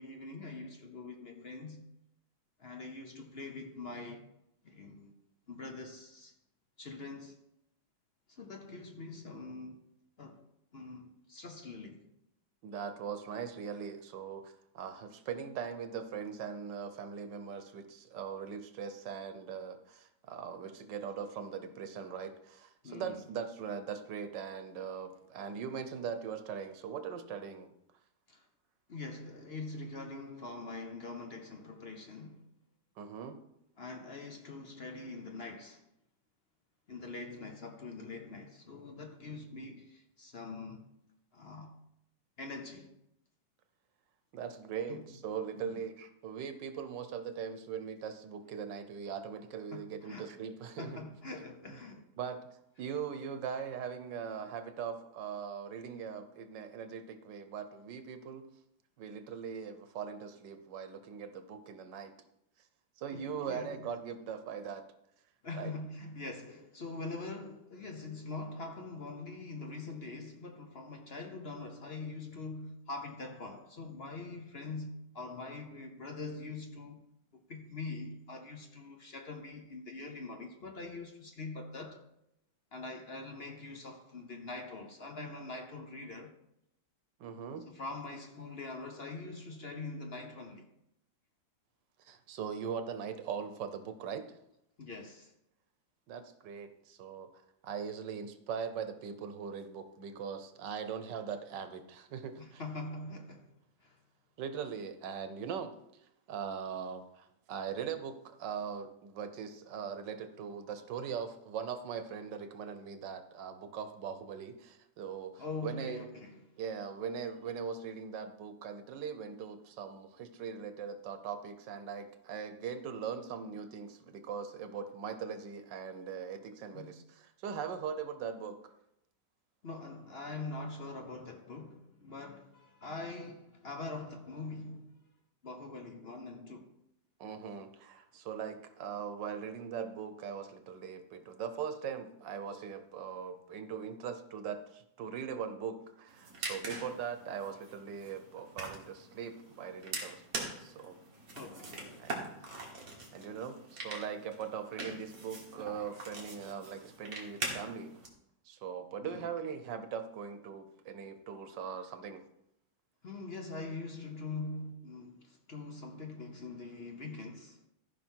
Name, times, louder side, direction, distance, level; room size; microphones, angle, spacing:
voice 1, 0.0-1.9 2.6-4.3 4.6-5.1 5.5-6.3 6.8-7.4 8.3-9.8 10.2-10.5 10.7-12.1 22.8-23.2 28.3-28.5 28.9-32.4 33.8-35.8 36.9-40.8 41.3-41.8 42.4-43.0 44.9-45.1 45.5-45.8 49.7-50.3 50.8-52.1 63.1-63.9 65.4-77.1 77.5-82.1 82.7-86.3 87.7-90.7 94.8-95.3 102.3-103.5 103.8-104.0 115.4-116.6 126.7-127.0 129.6-135.0 135.4-136.8 151.3-152.1 159.0-159.3 163.0-167.6, left 3 dB, 45° left, 0.9 m, -43 dB
voice 2, 12.6-27.7 33.0-33.4 44.3-51.0 52.2-52.4 52.8-58.5 59.0-62.1 63.0-64.8 65.5-65.7 87.2-87.7 92.0-94.2 96.1-97.3 97.6-102.6 104.4-105.7 106.3-116.0 116.6-128.6 137.2-151.0 152.0-152.2 153.1-157.9 158.4-162.3, right 7 dB, 90° right, 1.5 m, -40 dB
sound 1, 146.1-158.1, right 2 dB, 55° right, 2.2 m, -43 dB
14.0 x 5.4 x 4.5 m
omnidirectional pair, 1.9 m